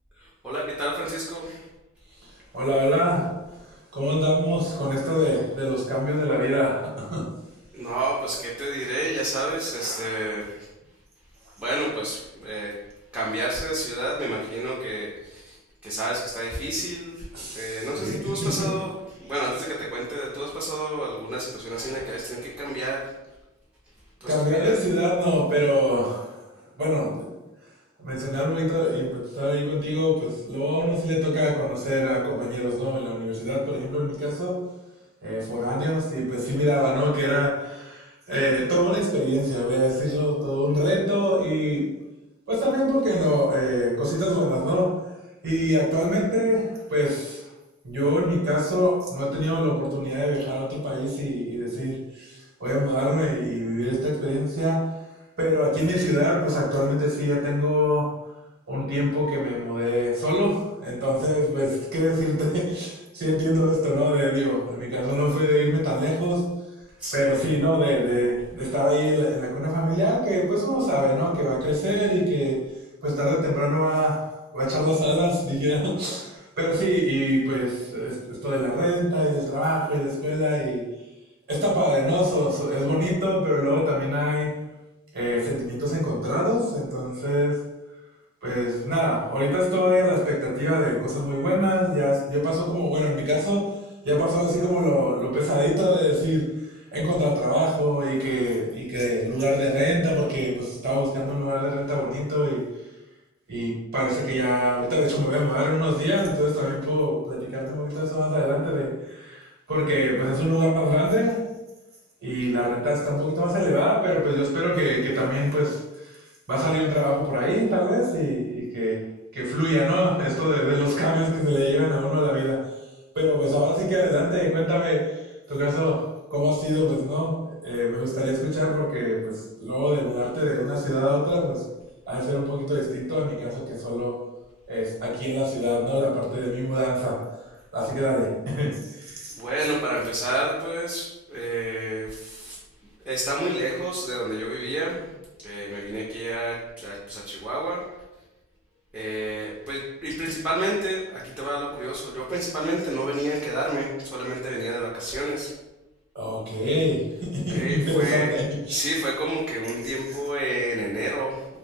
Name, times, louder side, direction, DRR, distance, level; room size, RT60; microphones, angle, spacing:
voice 1, 0.2-1.7 7.7-10.7 11.6-12.7 13.1-15.6 15.8-17.3 17.5-23.1 24.2-24.7 67.0-67.4 139.3-142.6 143.1-145.1 145.4-147.8 148.9-155.5 157.5-158.3 158.7-161.4, right 1 dB, 5° right, -8 dB, 0.4 m, -29 dB
voice 2, 2.5-3.3 3.9-7.2 9.8-10.2 17.3-18.7 21.8-22.1 24.3-26.4 26.8-27.3 28.0-34.5 35.2-41.8 42.5-44.9 45.4-47.4 47.8-54.8 55.4-58.1 58.7-66.4 67.1-72.6 73.0-74.2 74.5-80.8 81.5-84.5 85.1-87.5 88.4-93.7 94.0-96.4 96.9-102.6 103.5-109.4 109.7-111.4 112.2-115.8 116.5-119.0 119.3-122.6 123.1-125.0 125.5-131.6 132.1-134.1 134.7-137.1 137.7-139.3 156.1-158.9, equal, 50° right, -4 dB, 0.9 m, -24 dB
2.5 x 2.0 x 3.2 m, 1.0 s
head